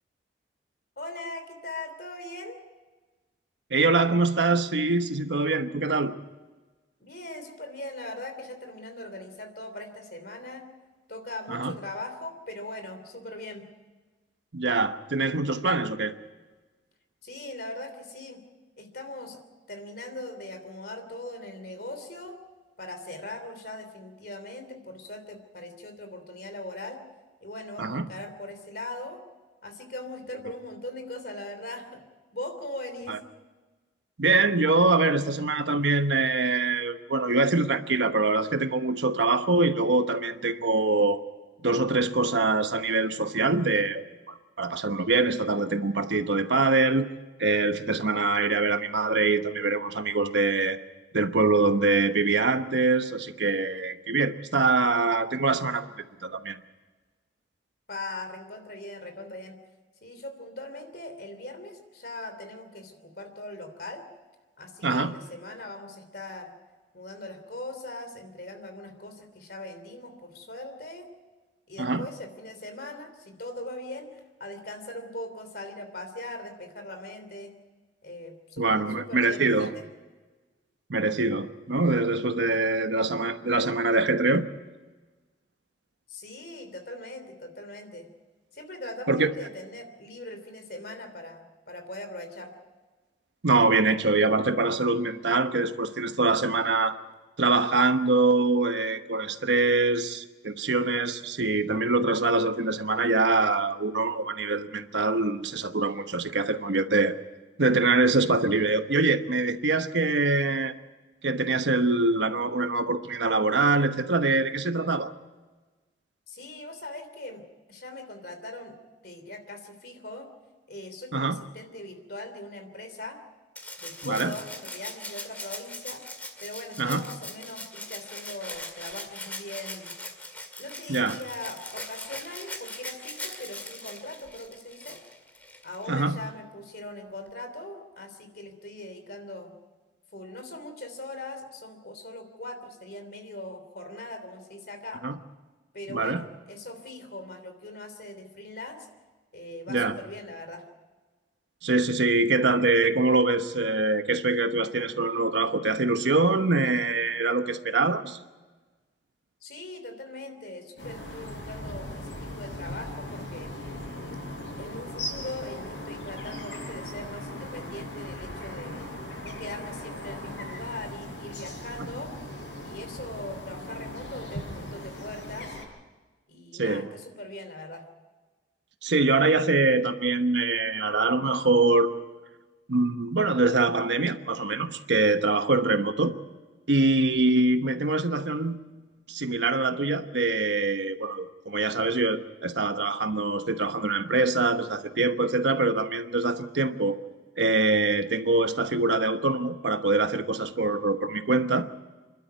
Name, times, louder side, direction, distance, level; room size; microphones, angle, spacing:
voice 1, 1.0-2.6 7.0-10.7 11.1-13.7 17.2-18.4 18.8-19.4 19.7-22.4 22.8-27.0 27.4-29.2 29.6-32.1 32.3-33.2 57.9-59.5 60.0-64.0 64.6-66.5 66.9-71.1 71.7-77.6 78.0-79.8 86.1-88.1 88.5-92.5 116.3-118.8 119.0-120.3 120.7-123.2 123.8-126.0 126.4-129.9 130.6-135.0 135.6-139.5 140.1-145.0 145.7-148.9 149.3-150.6 159.4-163.7 164.6-168.9 169.2-172.1 172.6-175.6 176.3-177.8, left 2 dB, 60° left, 3.3 m, -40 dB
voice 2, 3.7-6.1 11.5-11.7 14.5-16.1 27.8-28.0 33.1-33.2 34.2-41.2 41.6-47.1 47.4-50.8 51.1-55.9 56.2-56.6 64.8-65.1 71.8-72.1 78.6-79.7 80.9-84.5 89.1-89.3 93.4-97.0 97.4-107.2 107.6-110.7 111.2-115.1 121.1-121.4 124.0-124.3 126.8-127.0 130.9-131.2 135.9-136.2 145.0-145.1 145.9-146.2 149.7-149.9 151.6-158.2 176.6-176.9 178.8-181.9 182.7-186.1 186.7-188.6 189.1-197.0 197.4-201.7, right 3 dB, 90° right, 1.1 m, -24 dB
Rattle (instrument), 123.6-135.9 137.3-137.4, left 1 dB, 10° left, 2.0 m, -40 dB
sound 1, 160.8-175.6, left 1 dB, 80° left, 7.4 m, -38 dB
27.5 x 12.0 x 9.4 m
head